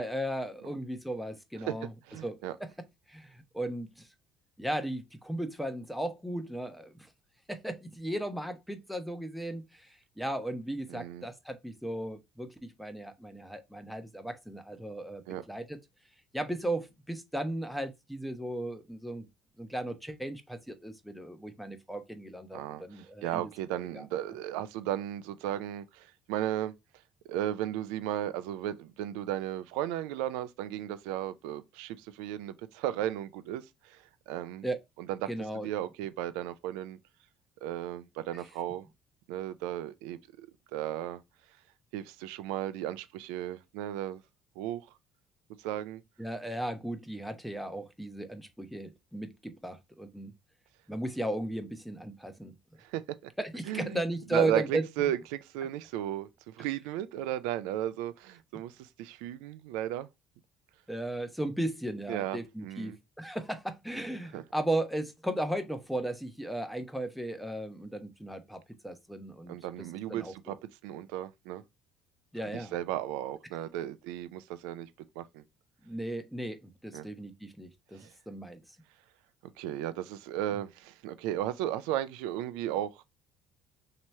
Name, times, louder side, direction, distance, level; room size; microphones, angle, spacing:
voice 1, 0.0-1.9 2.2-2.7 3.1-4.1 4.6-7.1 7.5-15.8 16.3-19.3 19.6-23.5 23.9-24.1 34.6-34.8 35.3-35.7 46.2-50.3 50.9-52.6 53.4-54.9 60.9-69.6 70.1-70.5 72.3-72.7 75.8-78.6 80.5-80.6, right 1 dB, ahead, 0.8 m, -36 dB
voice 2, 2.1-2.6 10.9-11.3 15.3-15.4 22.5-26.7 27.3-34.7 35.0-35.3 35.6-37.0 37.6-38.9 39.3-40.5 40.7-41.2 41.9-44.2 44.6-44.9 45.6-46.0 52.8-53.3 53.7-54.0 54.3-60.1 62.1-63.0 64.3-64.4 69.5-70.6 70.8-71.6 72.5-74.9 75.2-75.4 76.9-77.1 78.0-78.1 79.6-83.0, right 12 dB, 90° right, 0.4 m, -35 dB
3.0 x 2.8 x 4.5 m
supercardioid pair, 90°, 0 cm